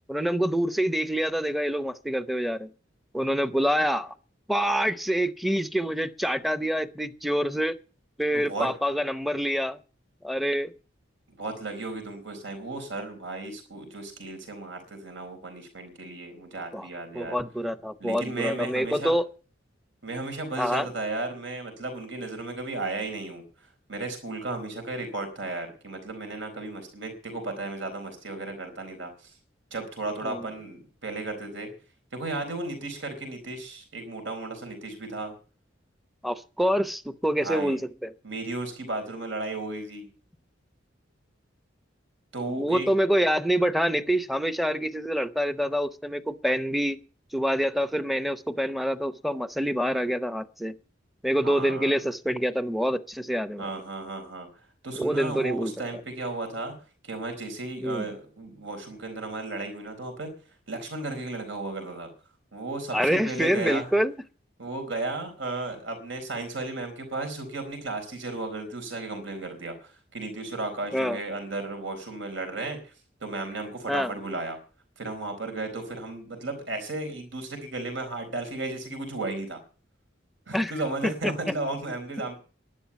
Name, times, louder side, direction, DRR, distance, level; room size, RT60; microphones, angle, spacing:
voice 1, 0.1-2.7 3.1-4.1 4.5-7.7 8.2-9.8 10.2-10.7 16.7-16.9 17.1-19.2 20.6-20.9 30.2-30.5 36.2-38.1 42.5-47.0 47.3-50.7 51.2-53.7 55.0-55.7 57.8-58.1 62.9-64.1 70.9-71.2 73.9-74.1 80.5-80.7 81.2-81.3, equal, ahead, 12 dB, 0.7 m, -26 dB
voice 2, 8.3-8.7 11.3-17.4 18.0-19.1 20.0-29.4 29.7-31.7 32.1-35.3 37.4-37.8 38.2-40.1 42.3-42.9 51.4-52.0 53.6-54.5 54.8-56.7 57.0-60.3 60.7-62.1 62.5-63.9 64.6-72.9 73.2-74.6 75.0-79.6 80.5-82.3, right 2 dB, 80° right, 5 dB, 4.3 m, -34 dB
11.5 x 11.0 x 7.0 m, 0.38 s
head